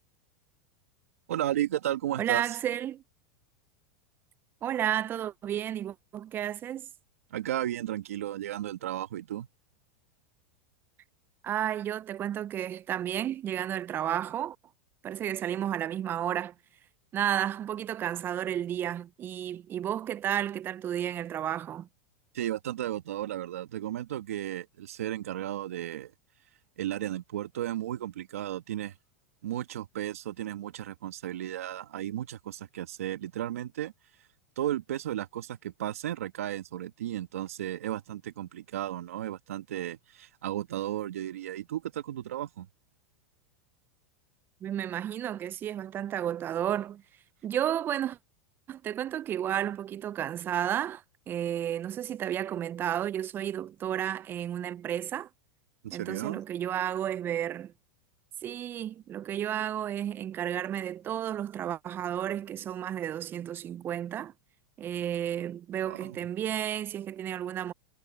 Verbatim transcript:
Hola Ali, ¿qué tal? ¿Cómo Hola estás? Axel, hola, ¿todo bien? ¿Y vos qué haces? Acá bien tranquilo, llegando del trabajo, ¿y tú? Ay, yo te cuento que también llegando del trabajo, parece que salimos a la misma hora. Nada, un poquito cansador el día. ¿Y, y vos qué tal? ¿Qué tal tu día en el trabajo? Sí, bastante agotador, la verdad. Te comento que el ser encargado de el área en el puerto es muy complicado. Tienes mucho peso, tienes mucha responsabilidad, hay muchas cosas que hacer. Literalmente, todo el peso de las cosas que pasen recaen sobre ti, entonces es bastante complicado, ¿no? Es bastante agotador, yo diría. ¿Y tú qué tal con tu trabajo? Me me imagino que sí, es bastante agotador. Yo, bueno, te cuento que igual un poquito cansada. Eh, no sé si te había comentado, yo soy doctora en una empresa. ¿En Entonces serio? lo que yo hago es ver, sí, lo que yo hago es encargarme de todos los trabajadores que son más de doscientos cincuenta. Eh, veo que Wow. estén bien, si es que tienen alguna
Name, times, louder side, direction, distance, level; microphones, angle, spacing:
voice 1, 1.3-2.6 7.3-9.5 22.3-26.1 26.8-29.0 29.4-33.9 34.6-42.7 55.8-56.4 65.9-66.3, right 12 dB, 80° right, 1.9 m, -34 dB
voice 2, 2.2-3.0 4.6-6.9 11.4-14.6 15.0-16.5 17.1-21.9 44.6-47.0 47.4-48.2 48.7-55.3 55.9-57.7 58.4-64.3 64.8-67.7, right 10 dB, 30° right, 0.4 m, -32 dB
hypercardioid pair, 115°, 8 cm